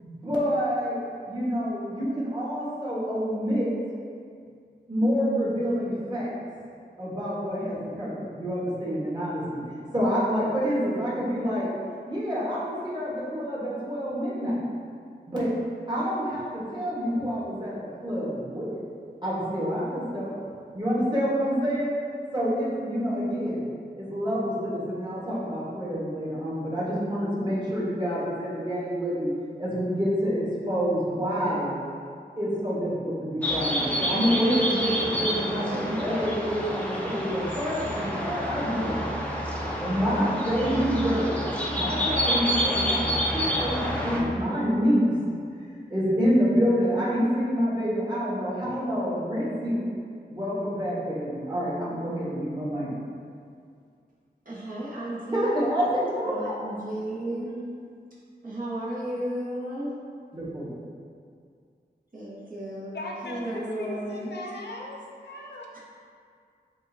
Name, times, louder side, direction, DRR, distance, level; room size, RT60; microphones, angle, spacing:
voice 1, 0.0-1.0 1.3-3.7 4.9-6.3 7.0-9.6 9.9-14.6 15.3-15.5 15.9-18.8 19.2-20.4 20.7-21.9 22.3-23.6 23.9-29.3 29.6-31.7 32.4-39.1 39.8-41.4 41.7-45.1 45.7-49.8 50.3-52.9 55.3-56.6 60.3-60.7, equal, 25° right, -8 dB, 1.4 m, -27 dB
sound 1, 33.4-44.2, equal, 10° left, 0.7 m, -28 dB
voice 2, 54.4-55.7 56.2-57.5 58.4-59.9 62.1-63.0 63.2-64.3 65.7-65.8, right 1 dB, 55° right, -8 dB, 1.3 m, -33 dB
voice 3, 62.9-65.8, left 1 dB, 85° left, -1 dB, 0.6 m, -38 dB
7.4 x 2.6 x 2.7 m, 2.2 s
wide cardioid pair, 75°, 17 cm